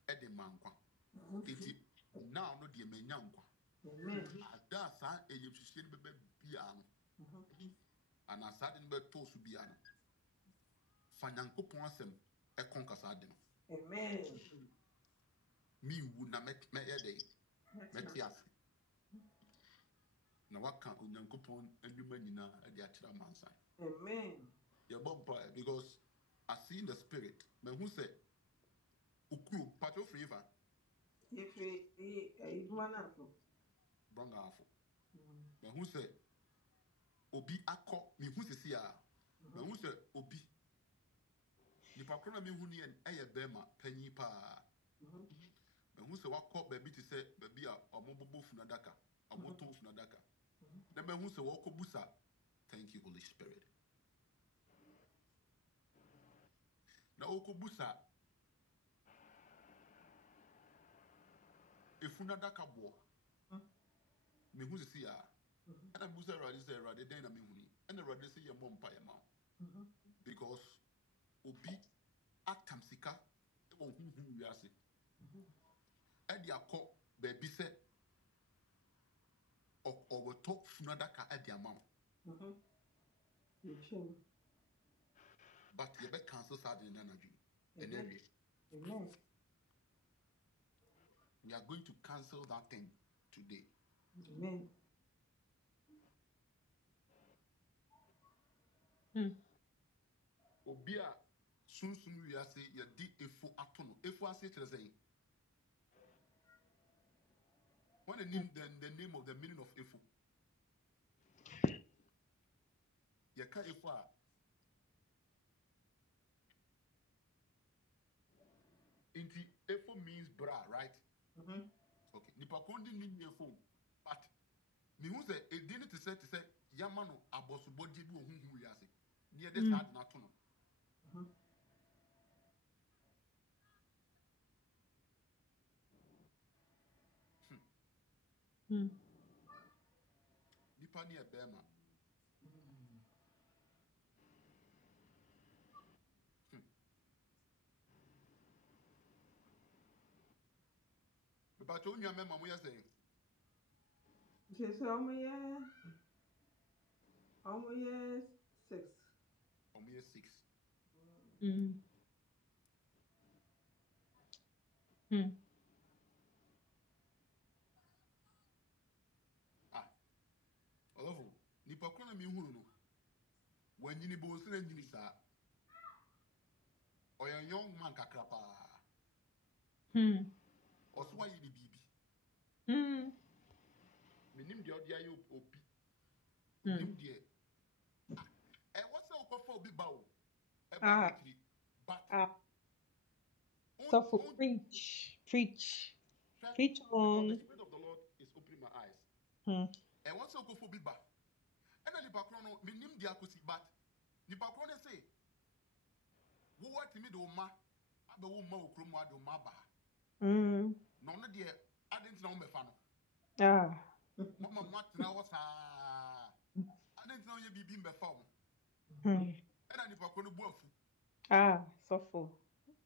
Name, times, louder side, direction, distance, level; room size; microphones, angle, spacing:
voice 1, 0.1-0.7 1.4-1.7 2.2-3.3 4.1-6.8 7.6-7.7 8.3-9.7 11.2-12.1 12.7-13.3 14.4-14.7 15.8-17.2 17.9-18.4 20.5-23.5 24.9-26.0 26.5-27.3 27.6-28.1 29.3-30.4 34.1-34.5 35.6-36.1 37.3-39.0 39.5-40.4 42.0-44.6 45.3-45.5 46.0-48.9 49.3-50.2 51.0-52.1 52.7-53.6 57.2-57.9 62.0-62.9 64.5-65.2 65.9-69.2 70.3-70.7 71.4-71.8 72.5-73.2 73.7-74.6 76.3-76.8 77.2-77.7 79.8-81.8 85.7-87.3 87.8-88.2 88.8-88.9 91.4-92.9 93.3-93.6 100.7-101.2 101.7-104.9 108.1-109.9 113.4-114.0 119.1-120.9 122.4-123.6 124.1-124.2 125.0-126.4 126.7-128.7 129.3-130.3 137.5-137.6 140.8-141.6 146.5-146.6 151.6-152.8 159.7-160.3 169.7-169.9 171.0-171.3 171.7-172.6 173.8-175.1 177.2-178.8 180.9-181.7 184.3-185.4 186.6-187.2 188.7-190.0 190.7-191.1 191.9-192.0 193.8-194.3 196.4-196.6 197.1-198.0 198.5-198.9 200.0-201.0 201.8-203.6 204.3-205.0 206.6-207.5 208.2-209.6 211.0-211.5 211.9-212.7 214.5-216.3 217.0-218.2 219.7-220.5, left 4 dB, 80° left, 0.9 m, -48 dB
voice 2, 1.1-1.5 3.8-4.3 7.2-7.4 13.7-14.4 17.7-18.1 19.1-19.2 23.8-24.5 31.3-33.3 35.1-35.5 39.4-39.6 45.0-45.3 49.3-49.5 50.6-50.8 54.8-55.0 63.5-63.6 65.7-65.9 69.6-69.9 71.5-71.7 75.2-75.7 82.2-82.6 83.6-84.2 87.7-88.0 88.7-89.1 94.1-94.7 95.9-96.0 97.9-98.3 105.9-106.1 106.5-106.6 118.4-118.8 121.4-121.6 131.0-131.3 139.5-139.7 142.4-143.0 154.5-156.0 157.4-158.3 158.7-158.9 160.9-161.4 175.7-176.0 180.9-181.2 214.2-214.5 218.9-219.2, left 2 dB, 15° left, 1.7 m, -48 dB
voice 3, 59.6-60.2 85.2-85.6 99.1-99.3 108.3-108.4 111.5-111.8 129.5-129.8 138.7-138.9 161.4-161.8 165.1-165.3 179.9-180.3 182.7-183.1 186.6-186.9 188.1-188.2 190.8-191.1 192.1-192.3 193.9-194.1 194.4-195.9 196.6-197.4 199.5-199.7 210.2-210.7 213.4-213.9 215.0-215.1 216.6-216.7 219.0-219.3 221.3-222.3, left 4 dB, 35° left, 0.4 m, -34 dB
12.5 x 7.8 x 2.5 m
head